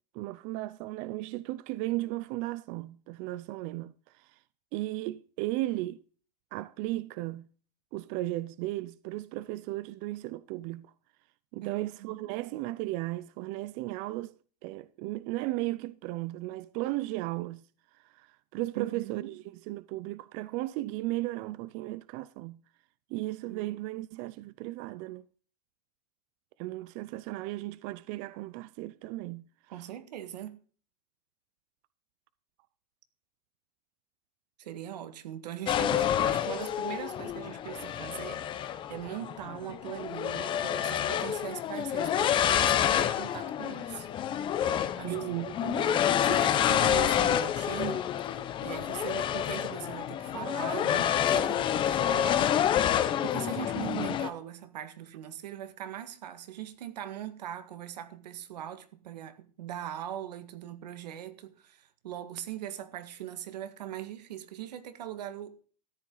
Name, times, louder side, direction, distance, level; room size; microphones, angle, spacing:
voice 1, 0.1-4.4 4.7-6.0 6.5-7.5 7.9-10.9 11.5-14.3 14.6-17.6 17.9-22.6 23.1-25.2 26.6-29.4 29.7-29.9 45.0-45.6, right 18 dB, 40° right, 0.5 m, -35 dB
voice 2, 11.6-12.4 18.8-19.4 23.5-23.8 29.7-30.6 34.6-44.1 45.0-45.2 45.6-52.9 53.2-65.6, right 11 dB, 85° right, 1.8 m, -40 dB
sound 1, 35.7-54.3, left 10 dB, 25° left, 0.8 m, -28 dB
13.5 x 10.5 x 3.9 m
supercardioid pair, 150°, 21 cm